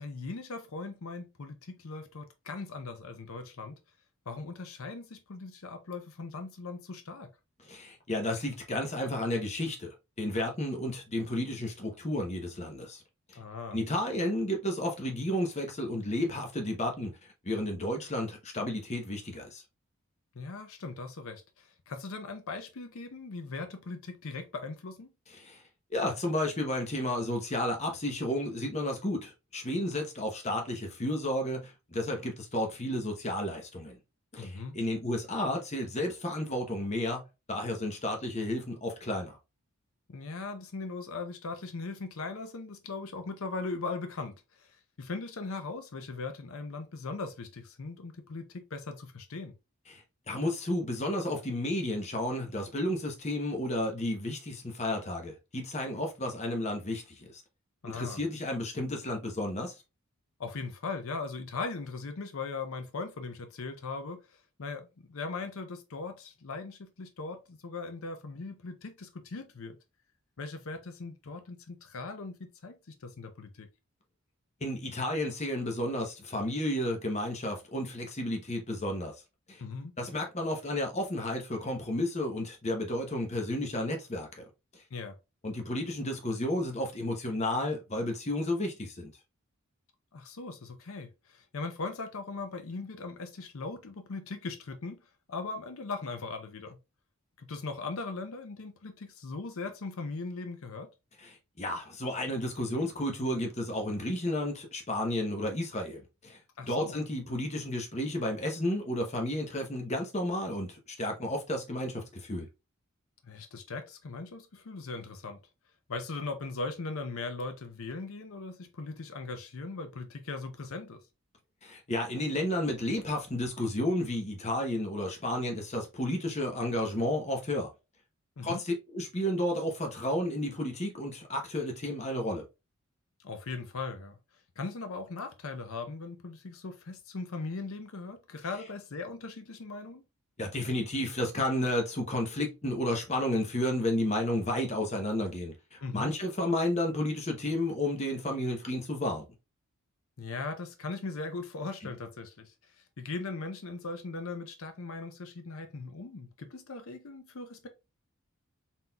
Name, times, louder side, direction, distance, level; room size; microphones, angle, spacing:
voice 1, 0.0-3.8 4.3-7.3 13.3-13.8 20.3-25.1 34.4-34.7 40.1-49.6 57.8-58.2 60.4-69.8 70.4-73.7 79.6-79.9 84.9-85.1 90.1-95.0 95.3-96.8 97.4-100.9 106.6-107.0 113.2-115.4 115.9-121.0 128.4-128.6 133.2-134.2 134.6-140.0 145.8-146.1 150.2-157.7, left 3 dB, 70° left, 0.6 m, -39 dB
voice 2, 7.7-13.0 13.7-17.1 17.4-19.6 25.3-25.6 25.9-34.0 34.3-39.4 49.9-57.4 57.9-59.7 74.6-79.1 79.5-79.6 80.0-84.4 85.4-89.1 101.2-106.4 106.7-112.5 121.6-127.7 128.4-132.5 140.4-149.3, left 1 dB, 30° left, 0.8 m, -32 dB
4.1 x 3.9 x 2.3 m
head